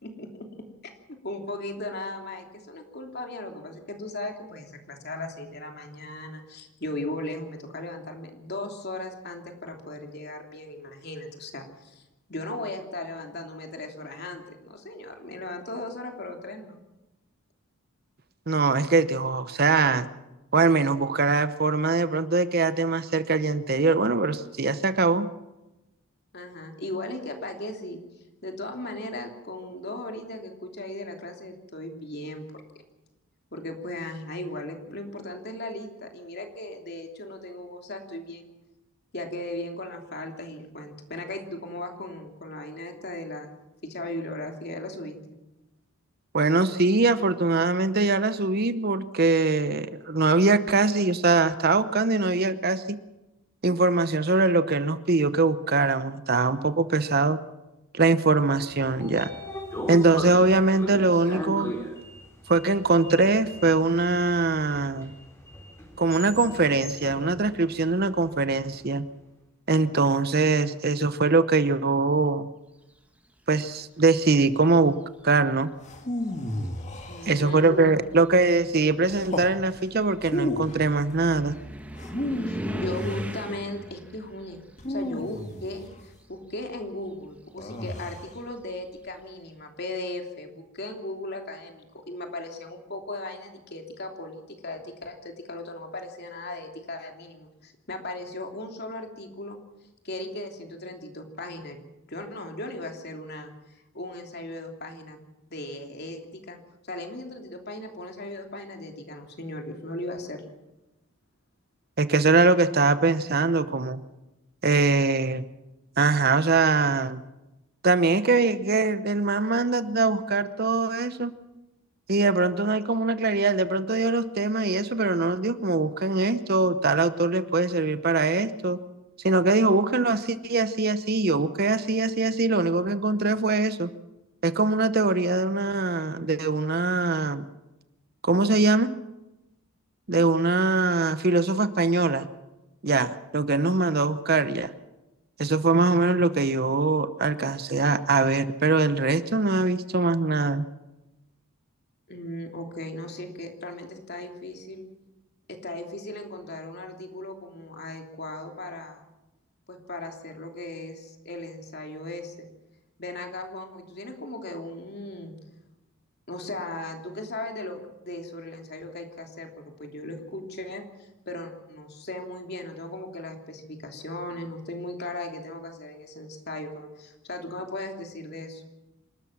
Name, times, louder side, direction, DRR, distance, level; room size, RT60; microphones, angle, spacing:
voice 1, 0.0-0.5 0.8-12.0 12.3-16.8 26.3-28.0 28.4-32.4 33.5-38.5 39.1-43.5 43.8-45.2 77.1-78.1 82.5-84.6 84.9-99.6 100.0-101.8 102.1-105.2 105.5-110.4 152.1-154.9 155.5-159.0 159.7-162.5 163.0-165.4 166.3-178.6, left 1 dB, 50° left, 4 dB, 3.1 m, -37 dB
voice 2, 18.5-20.1 20.5-25.3 46.3-53.0 53.6-57.4 57.9-59.3 59.9-61.7 62.5-65.1 66.0-69.0 69.7-72.5 73.5-75.0 75.2-75.7 77.3-81.6 112.0-114.0 114.6-115.4 116.0-117.2 117.8-121.3 122.1-128.8 129.2-133.9 134.4-137.4 138.2-138.9 140.1-142.3 142.8-144.7 145.4-150.6, right 3 dB, 45° right, 13 dB, 0.8 m, -22 dB
Sliding door, 58.6-68.7, equal, 15° left, 4.2 m, -38 dB
sound 1, 74.0-74.6 75.6-75.7 76.3-86.2 86.4-89.1, equal, 5° right, 1.4 m, -40 dB
sound 2, 75.8-77.8 79.1-79.6 80.2-80.9 81.9-83.3 84.8-86.0 87.6-88.3, left 1 dB, 35° left, 2.1 m, -33 dB
27.0 x 13.0 x 7.3 m, 0.99 s
head